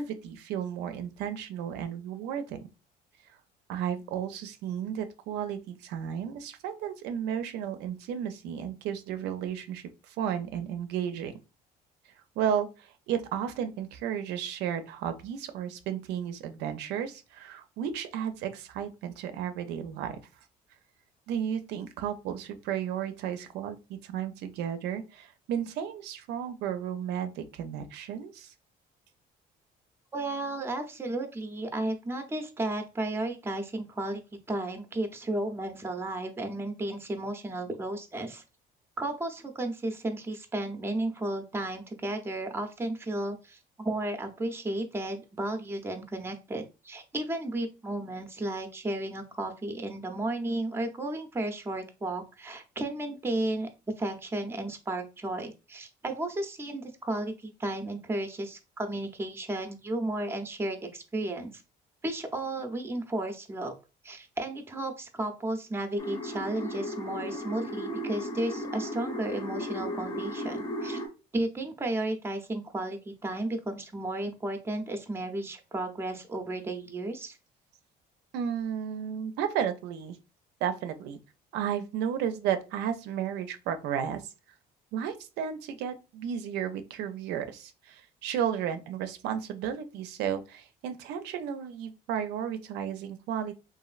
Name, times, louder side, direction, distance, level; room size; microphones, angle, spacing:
voice 1, 0.0-2.6 3.7-11.3 12.4-20.2 21.3-28.5 78.3-80.2 80.6-81.2 81.5-84.2 84.9-93.5, right 9 dB, 90° right, 0.4 m, -33 dB
voice 2, 30.1-34.2 34.5-38.4 39.0-53.7 54.0-61.6 62.0-63.7 64.0-71.0 71.3-77.4, right 1 dB, 15° right, 0.5 m, -33 dB
sound 1, 66.0-71.1, equal, 30° left, 0.8 m, -35 dB
3.0 x 2.5 x 2.4 m
cardioid pair, 110°, 17 cm